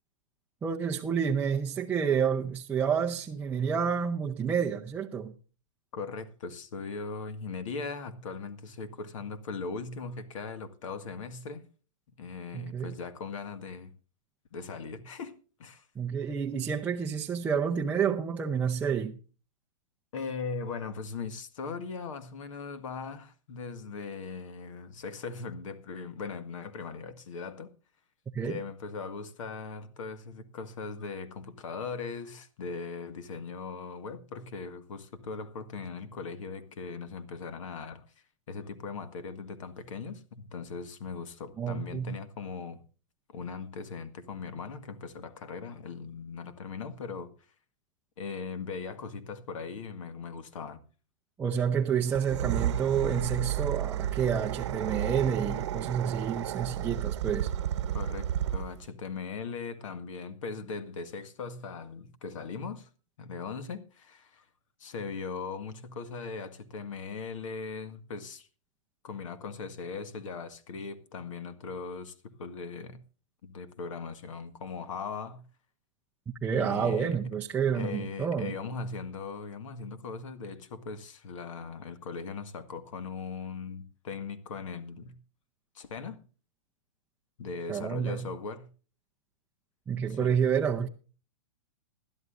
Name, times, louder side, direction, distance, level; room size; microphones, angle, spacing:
voice 1, 0.6-5.3 12.5-12.9 16.0-19.2 28.3-28.6 41.6-42.2 51.4-57.5 76.4-78.5 87.7-88.3 89.9-90.9, right 7 dB, 10° right, 0.6 m, -29 dB
voice 2, 5.9-11.7 12.2-13.9 14.5-15.3 15.6-15.9 20.1-27.7 28.4-38.0 38.5-42.8 43.3-47.3 48.2-50.8 57.9-58.2 58.5-62.9 63.2-64.5 64.8-68.5 69.0-73.0 73.4-75.4 76.5-77.2 77.7-85.2 85.7-86.2 87.4-88.7 90.0-90.4, left 4 dB, 65° left, 1.9 m, -39 dB
sound 1, 52.1-58.9, right 11 dB, 55° right, 1.0 m, -32 dB
20.5 x 12.5 x 2.6 m
hypercardioid pair, 155°, 18 cm